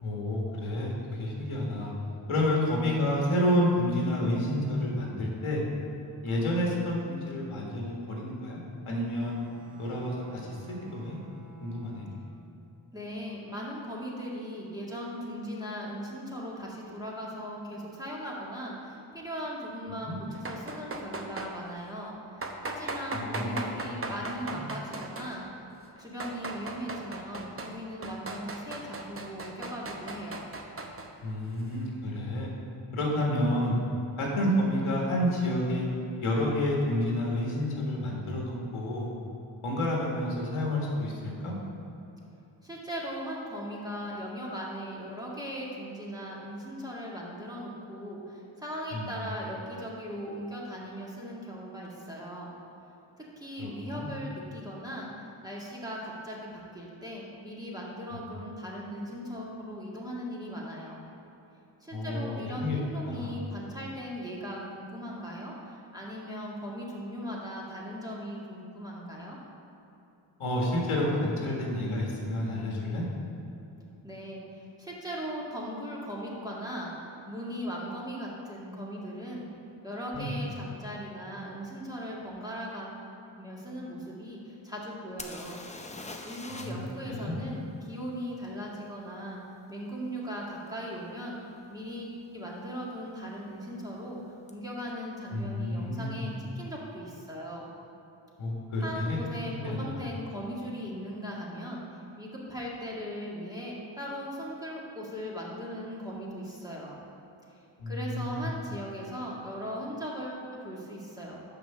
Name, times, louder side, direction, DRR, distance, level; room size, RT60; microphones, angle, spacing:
voice 1, 0.0-1.9 2.3-5.6 6.2-9.4 9.8-10.6 10.9-11.2 11.6-12.1 19.9-20.2 23.1-23.6 23.9-24.0 24.5-24.6 31.2-32.5 32.9-33.8 34.2-35.9 36.2-39.1 39.6-41.6 48.9-49.1 53.6-54.1 58.1-58.2 61.9-62.8 63.1-63.3 70.4-73.0 80.1-80.3 86.6-86.8 87.1-87.4 95.3-96.3 98.4-99.2 99.6-99.8 107.8-108.5, left 1 dB, 75° left, -2 dB, 1.8 m, -29 dB
Bowed string instrument, 8.8-12.6, right 6 dB, 50° right, 1.0 m, -52 dB
voice 2, 12.9-25.6 26.0-30.5 42.6-52.5 53.4-55.1 55.4-61.0 61.8-69.4 74.0-79.5 79.8-82.9 83.4-85.6 86.2-89.4 89.7-91.4 91.7-94.2 94.5-97.7 98.8-107.0 107.5-107.6 107.9-111.4, equal, 5° right, -5 dB, 1.9 m, -38 dB
sound 1, 20.3-21.5 22.4-25.4 26.0-27.8 28.0-31.1, right 3 dB, 25° right, 0.8 m, -38 dB
sound 2, 85.2-86.9 87.2-87.3 90.7-90.8 91.4-91.6 91.9-92.5 94.5-94.6 94.9-95.0, left 2 dB, 15° left, 0.6 m, -43 dB
6.0 x 5.2 x 6.8 m, 2.9 s
cardioid pair, 60°, 50 cm